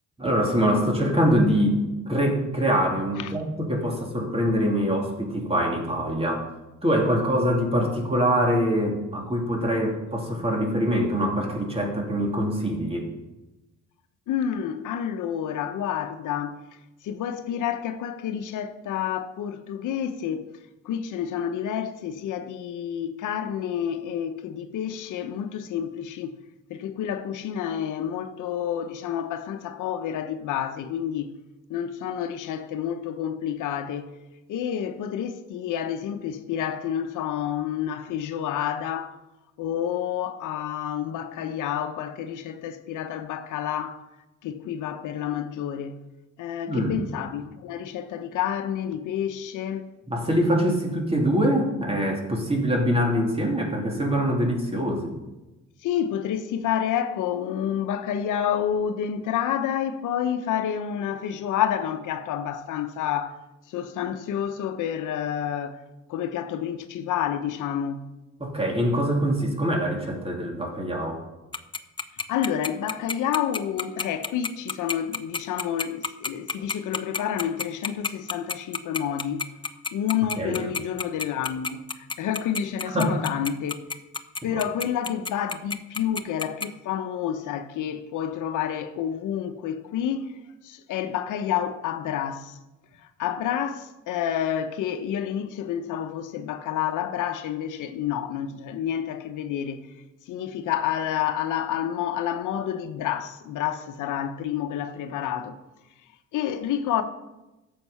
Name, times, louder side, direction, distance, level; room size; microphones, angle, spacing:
voice 1, 0.2-6.5 6.8-13.1 46.7-47.0 50.1-55.1 68.4-71.2 80.4-80.6 82.9-83.1, equal, 20° right, 2.8 m, -24 dB
voice 2, 14.3-16.6 17.0-20.5 20.8-26.4 26.7-31.4 31.7-34.1 34.5-39.2 39.6-44.0 44.4-46.0 46.4-49.9 55.8-63.4 63.7-65.8 66.1-68.1 72.3-79.5 79.9-83.8 84.4-90.3 90.6-92.6 93.2-99.8 100.3-105.6 106.3-107.0, left 9 dB, 80° left, 0.9 m, -29 dB
Tick-tock, 71.5-86.7, left 4 dB, 15° left, 0.6 m, -29 dB
12.0 x 7.5 x 5.7 m
cardioid pair, 90°, 30 cm